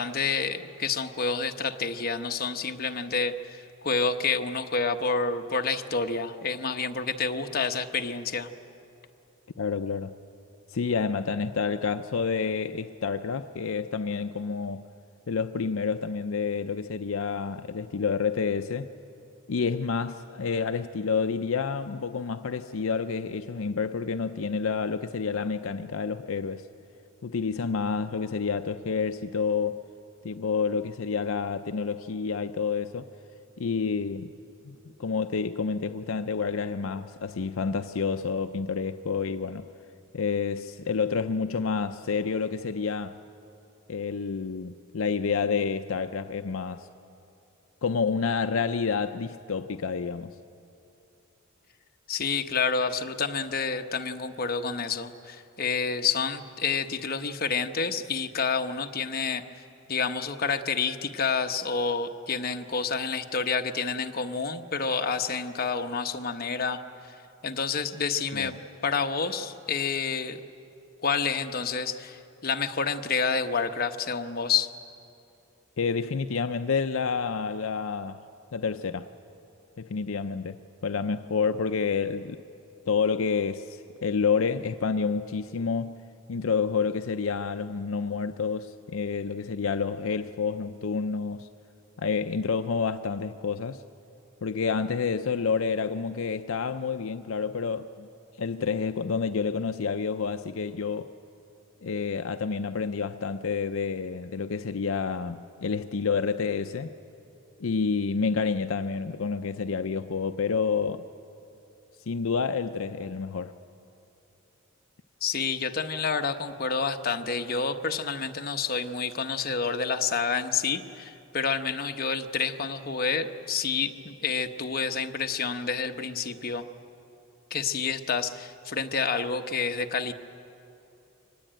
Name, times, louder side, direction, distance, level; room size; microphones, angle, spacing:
voice 1, 0.0-8.5 52.1-59.4 59.9-66.8 67.4-70.4 71.0-74.7 115.2-126.6 127.5-130.1, left 5 dB, 45° left, 1.0 m, -29 dB
voice 2, 9.6-10.1 10.7-14.9 15.3-18.9 19.5-26.7 27.2-29.8 30.2-33.1 33.6-34.3 34.6-39.7 40.1-43.2 43.9-46.9 47.8-50.4 68.3-68.5 75.8-78.2 78.5-79.1 79.8-80.6 80.8-82.4 82.9-86.0 86.3-91.5 92.0-93.8 94.4-98.1 98.4-101.1 101.8-106.9 107.6-111.1 112.1-113.5, left 5 dB, 75° left, 0.6 m, -29 dB
24.5 x 19.0 x 9.0 m
head